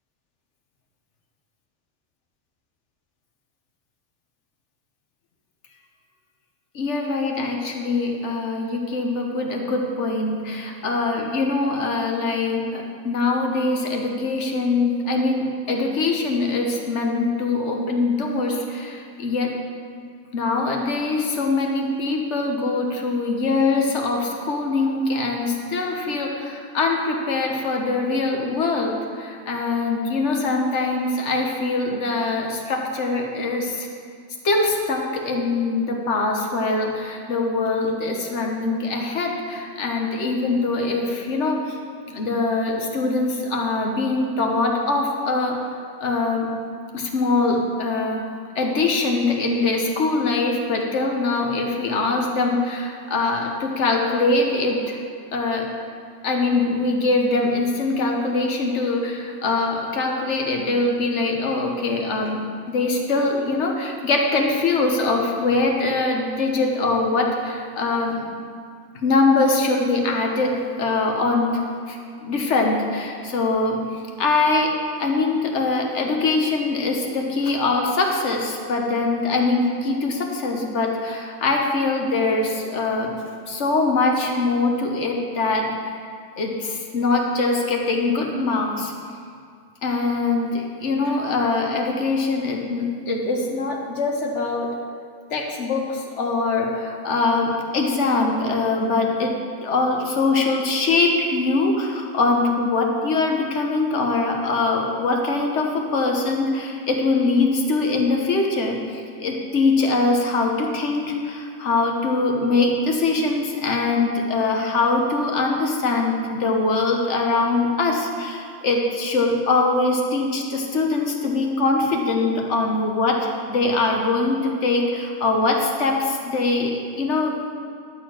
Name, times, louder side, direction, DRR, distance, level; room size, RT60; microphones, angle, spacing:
voice 1, 6.7-19.5 20.3-33.9 34.4-41.8 42.0-45.6 46.0-46.5 46.9-48.2 48.5-55.0 55.3-55.7 56.2-68.3 69.0-70.5 70.8-71.5 71.9-73.8 74.2-74.7 75.0-83.1 83.4-85.6 86.4-88.9 89.8-94.7 95.3-99.3 99.6-127.5, left 3 dB, 70° left, 1 dB, 1.4 m, -23 dB
11.0 x 4.5 x 7.5 m, 2.3 s
omnidirectional pair, 1.2 m